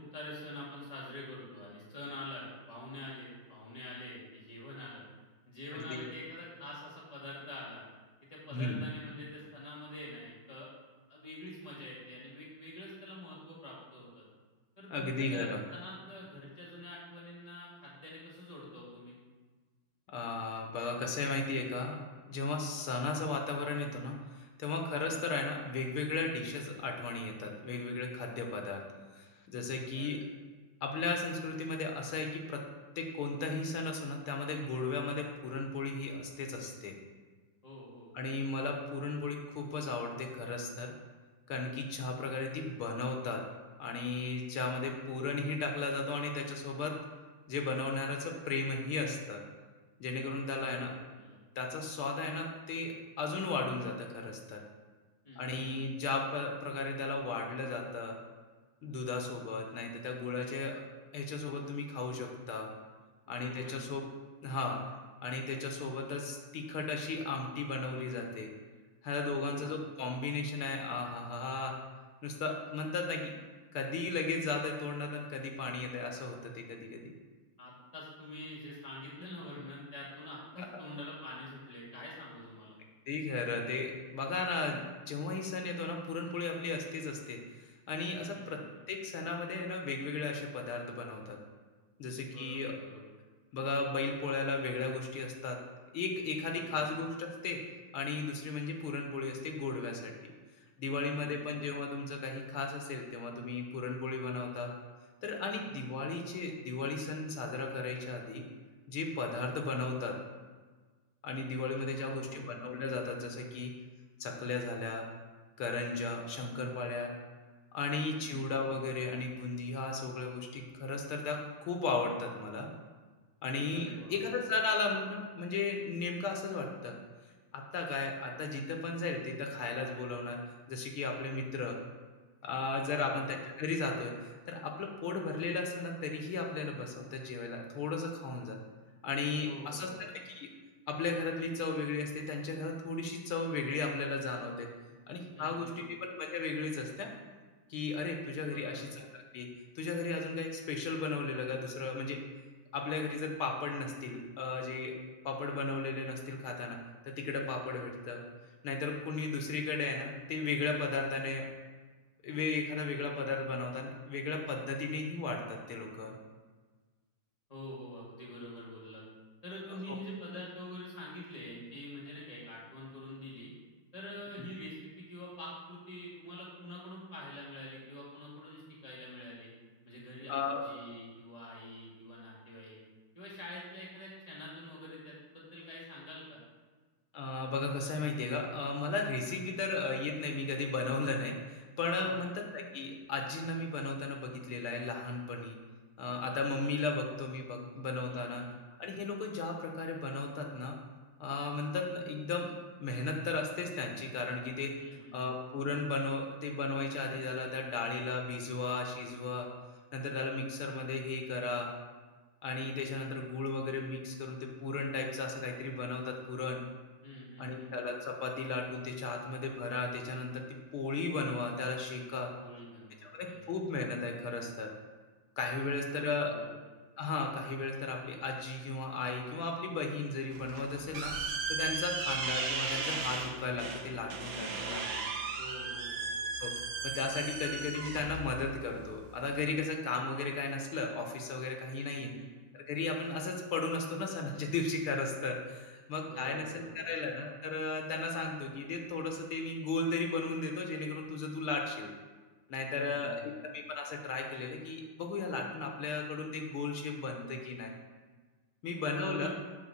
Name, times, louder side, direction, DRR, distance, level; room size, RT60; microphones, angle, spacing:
voice 1, 0.0-5.0 5.5-7.8 8.3-10.7 11.1-14.2 14.8-19.1 24.9-25.2 29.9-30.1 37.6-38.1 50.2-51.4 55.2-55.9 63.3-63.9 69.3-69.8 77.6-82.8 88.3-88.8 92.3-93.1 96.6-96.9 101.0-101.6 112.0-112.4 118.1-118.4 123.7-124.3 132.9-133.2 139.4-140.0 145.4-145.9 148.5-148.9 167.5-169.0 169.4-173.5 173.9-179.5 179.8-182.8 183.1-186.4 192.0-192.4 198.1-198.6 204.8-205.3 217.0-217.7 222.3-223.5 225.9-226.4 235.4-236.2 241.8-242.3 246.1-246.9 252.7-253.3 258.8-259.3, left 1 dB, 20° left, -6 dB, 1.7 m, -46 dB
voice 2, 8.5-8.8 14.9-15.6 20.1-22.0 22.3-28.8 29.1-30.2 30.8-32.6 33.0-36.9 38.1-40.9 41.5-43.4 43.8-47.0 47.5-49.4 50.0-50.9 51.6-54.6 55.4-58.2 58.8-60.8 61.1-62.7 63.3-64.0 64.4-64.8 65.2-68.5 69.0-71.8 72.2-73.3 73.7-77.1 83.1-84.8 85.1-88.6 88.9-91.4 92.0-92.7 93.5-95.6 95.9-97.6 97.9-100.3 100.8-104.7 105.2-108.4 108.9-110.2 111.2-113.7 114.2-115.0 115.6-117.1 117.7-122.7 123.4-127.0 127.5-130.4 130.7-131.8 132.4-138.6 139.0-140.5 140.9-144.7 145.1-147.1 147.7-149.5 149.8-152.2 152.7-155.0 155.3-156.8 157.0-158.2 158.6-161.5 162.2-166.1 169.9-170.0 180.3-180.6 187.1-195.6 196.0-198.4 198.8-200.8 201.2-202.5 202.8-204.8 205.1-209.5 209.9-211.7 212.4-216.6 217.4-222.3 223.0-224.7 225.4-226.3 227.0-235.0 236.4-236.5 236.8-242.1 242.5-251.9 252.5-257.7 258.6-259.3, left 4 dB, 90° left, 2 dB, 1.9 m, -35 dB
sound 1, 230.3-239.4, right 4 dB, 65° right, 1.5 m, -37 dB
8.2 x 3.7 x 6.4 m, 1.4 s
omnidirectional pair, 2.3 m